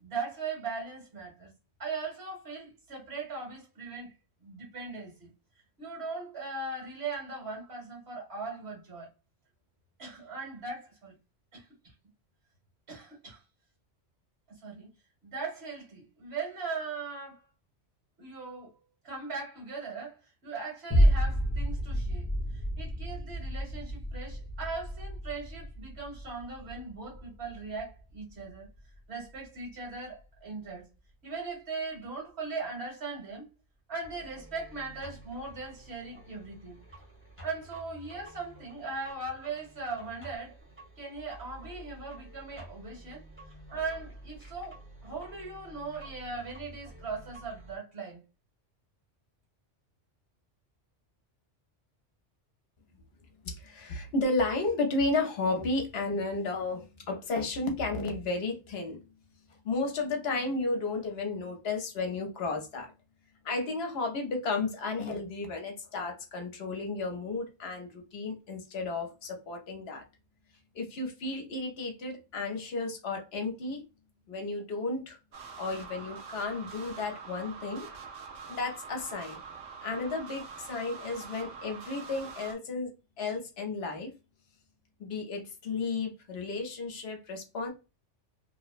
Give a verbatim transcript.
That's why balance matters. I also feel separate hobbies prevent dependency. You don't uh, rely on the one person for all your joy, and that's sorry, sorry, that's healthy. When uh, you come back together, you actually have things to share. It keeps the relationship fresh. I have seen friendships become stronger when both people react each other, respects each other interests, even if they don't fully understand them, and the respect matters more than sharing everything. And so here's something I have always uh, wondered: can a hobby ever become a obsession? And if so, how do you know uh, when it is crosses of that line? The line between a hobby and an uh, obsession can be very thin. Most of the time, you don't even notice when you cross that. I think a hobby becomes unhealthy when it starts controlling your mood and routine instead of supporting that. If you feel irritated, anxious, or empty when you don't or when you can't do that one thing, that's a sign. Another big sign is when everything else in, else in life, be it sleep, relationship, responsibility,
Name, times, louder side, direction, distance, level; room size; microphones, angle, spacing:
voice 1, 0.0-1.5 1.8-4.1 4.4-5.3 5.8-9.1 10.0-11.1 11.5-11.9 12.9-13.4 14.5-14.9 15.2-17.4 18.2-18.7 19.0-22.3 22.5-28.7 29.1-30.8 31.2-33.5 33.9-36.8 37.4-40.6 41.0-43.2 43.7-48.2, right 4 dB, 60° right, 1.5 m, -39 dB
sound 1, 20.9-29.5 29.9-30.0, equal, 15° left, 0.8 m, -30 dB
sound 2, 34.0-47.8, right 1 dB, 10° right, 0.9 m, -50 dB
voice 2, 53.4-59.0 59.6-62.9 63.4-70.0 70.7-73.8 74.3-75.2 75.6-77.9 78.5-79.4 79.8-84.1 85.0-87.7, left 3 dB, 65° left, 0.9 m, -33 dB
sound 3, 75.3-82.5, right 5 dB, 85° right, 1.0 m, -45 dB
2.8 x 2.0 x 2.4 m
omnidirectional pair, 1.2 m